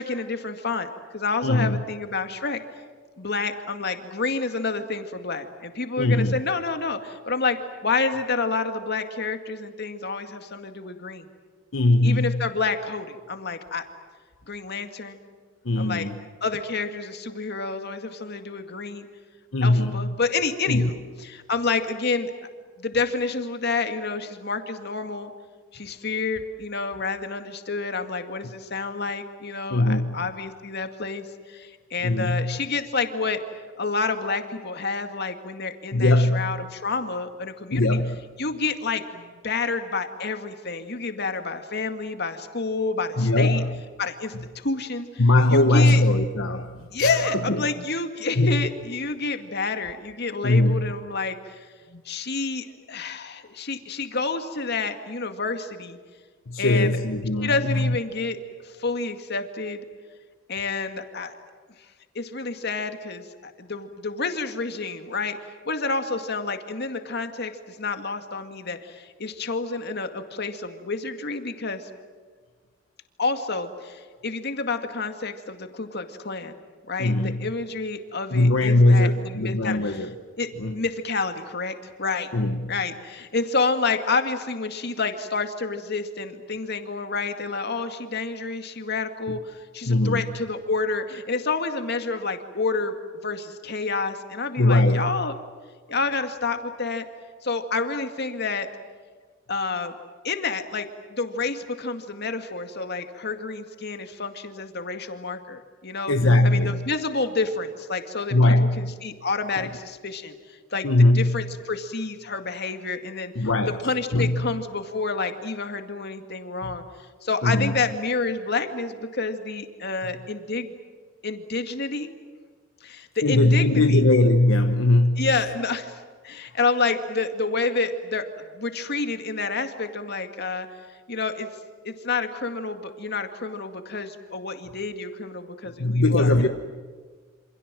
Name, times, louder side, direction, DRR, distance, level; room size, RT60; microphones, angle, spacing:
voice 1, 0.0-2.6 3.2-7.6 7.8-11.3 12.0-13.8 14.5-15.2 15.8-16.1 16.4-19.1 19.6-22.3 22.8-25.3 25.7-33.4 33.8-38.0 38.4-43.6 44.0-45.2 45.5-46.0 46.9-51.7 52.1-56.0 56.6-57.0 57.4-58.4 58.6-59.8 60.5-61.3 62.2-65.4 65.7-71.8 73.2-76.5 76.9-80.0 80.4-82.3 82.7-92.9 93.2-95.3 95.9-97.1 97.4-98.7 99.5-99.9 100.2-106.1 106.4-108.4 108.8-110.3 110.7-110.9 111.1-113.5 113.8-116.8 117.2-120.7 121.2-122.1 122.8-124.0 125.2-128.2 128.5-130.7 131.1-131.5 131.8-136.5, left 4 dB, 55° left, 7 dB, 2.2 m, -29 dB
voice 2, 1.4-1.8 6.0-6.3 11.7-12.4 15.6-16.2 19.5-20.1 20.7-20.9 29.7-30.2 32.0-32.6 35.9-36.6 37.7-38.1 43.2-43.8 45.2-47.6 48.4-48.6 50.4-50.9 56.5-58.0 77.0-77.5 78.3-80.1 80.6-80.8 82.3-82.7 89.3-89.4 89.9-90.2 94.6-95.2 106.1-106.8 108.3-108.9 109.6-109.7 110.8-111.4 113.3-113.8 114.1-114.5 116.6-116.7 117.4-117.7 123.2-125.3 135.8-136.5, left 2 dB, 80° left, 6 dB, 1.2 m, -20 dB
28.0 x 26.5 x 7.7 m, 1.5 s
head